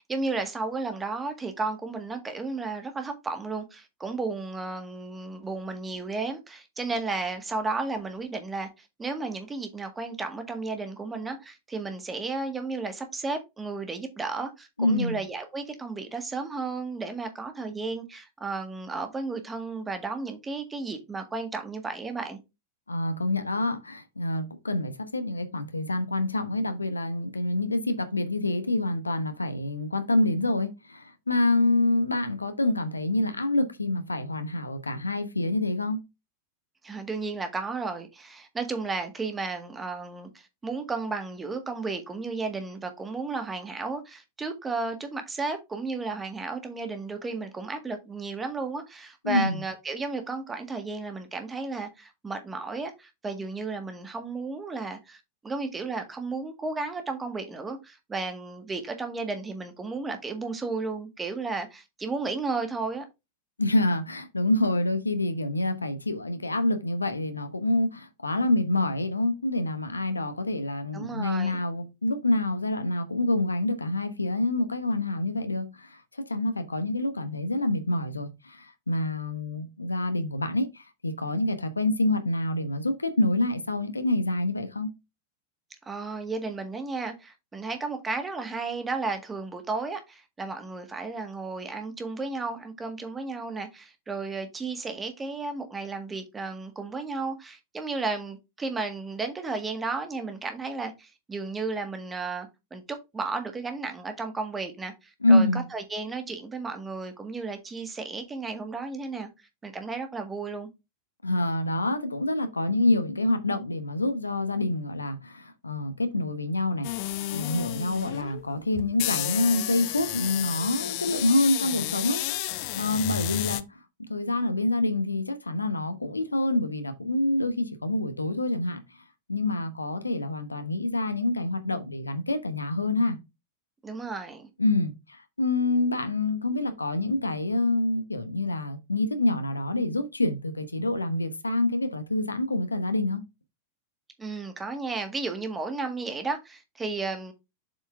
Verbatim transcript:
Giống như là sau cái lần đó thì con của mình nó, kiểu như là, rất là thất vọng luôn, cũng buồn, ờ, buồn mình nhiều ghê á. Cho nên là sau đó là mình quyết định là nếu mà những cái dịp nào quan trọng ở trong gia đình của mình á, thì mình sẽ, giống như là, sắp xếp người để giúp đỡ, cũng như là Ừm. giải quyết cái công việc đó sớm hơn để mà có thời gian, ờ, ở với người thân và đón những cái cái dịp mà quan trọng như vậy á bạn. Ờ, công nhận đó. Ờ, cũng cần phải sắp xếp những cái khoảng thời gian quan trọng ấy, đặc biệt là những cái những cái dịp đặc biệt như thế thì hoàn toàn là phải quan tâm đến rồi. Mà bạn có từng cảm thấy như là áp lực khi mà phải hoàn hảo ở cả hai phía như thế không? Ờ, đương nhiên là có rồi. Nói chung là khi mà, ờ, muốn cân bằng giữa công việc cũng như gia đình và cũng muốn là hoàn hảo trước, ơ, trước mặt sếp cũng như là hoàn hảo trong gia đình, đôi khi mình cũng áp lực nhiều lắm luôn á. Và, Ừm. ờ, kiểu, giống như có quãng thời gian là mình cảm thấy là mệt mỏi á, và dường như là mình hông muốn là giống như, kiểu là, không muốn cố gắng ở trong công việc nữa. Và việc ở trong gia đình thì mình cũng muốn là, kiểu, buông xuôi luôn, kiểu là, chỉ muốn nghỉ ngơi thôi á. À, đúng rồi, đôi khi thì, kiểu như là, phải chịu những cái áp lực như vậy thì nó cũng quá là mệt mỏi ấy, đúng không? Không thể nào mà ai đó có thể là Đúng ngày rồi. nào, lúc nào, giai đoạn nào cũng gồng gánh được cả hai phía một cách hoàn hảo như vậy được. Chắc chắn là phải có những cái lúc cảm thấy rất là mệt mỏi rồi. Mà gia đình của bạn ấy, thì có những cái thói quen sinh hoạt nào để mà giúp kết nối lại sau những cái ngày dài như vậy không? Ờ, gia đình mình đó nha, mình thấy có một cái rất là hay đó là thường buổi tối á, là mọi người phải là ngồi ăn chung với nhau, ăn cơm chung với nhau nè, rồi, ờ, chia sẻ cái, a, một ngày làm việc, ờ, cùng với nhau. Giống như là khi mà đến cái thời gian đó nha, mình cảm thấy là dường như là mình, ờ, mình trút bỏ được cái gánh nặng ở trong công việc nè, rồi có Ừm. thời gian nói chuyện với mọi người cũng như là chia sẻ cái ngày hôm đó như thế nào, mình cảm thấy rất là vui luôn. Ờ, đó, thì cũng rất là có những nhiều những cái hoạt động để mà giúp cho gia đình, gọi là, ờ, kết nối với nhau này, để mà hiểu nhau, gọi là, có thêm những cái, ơ, giây phút nó chất lượng hơn trong cuộc sống ấy. Ờ, bởi vì là thời gian ở bên gia đình thì chắc chắn là nó cũng ít hơn, bởi vì là cũng đôi khi chỉ có một buổi tối thôi chẳng hạn, nhưng mà có thể là hoàn toàn nghĩ ra những cái hoạt động để gắn kết cả nhà hơn ha. Đúng rồi. Ừm, ừm, bạn không biết là có những cái, ơ, kiểu như là, nghi thức nhỏ nào đó để giúp chuyển từ cái chế độ làm việc sang cái việc là thư giãn cùng với cả gia đình không? Ừm, có nha. Ví dụ như mỗi năm như vậy đó, thì, ờm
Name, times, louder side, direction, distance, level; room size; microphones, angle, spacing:
voice 1, 0.0-22.4 36.8-63.0 70.9-71.6 85.8-109.3 109.6-110.7 133.8-134.5 144.2-147.3, right 3 dB, 15° right, 1.8 m, -33 dB
voice 2, 14.8-15.2 22.9-36.0 49.2-49.6 63.6-76.0 76.3-84.9 105.2-105.6 111.2-116.9 117.3-122.2 122.7-123.8 124.1-128.8 129.3-133.2 134.6-143.2, left 2 dB, 80° left, 1.1 m, -27 dB
sound 1, 116.8-123.6, left 16 dB, 45° left, 0.6 m, -32 dB
7.5 x 4.5 x 3.5 m
figure-of-eight pair, 90°, 0 cm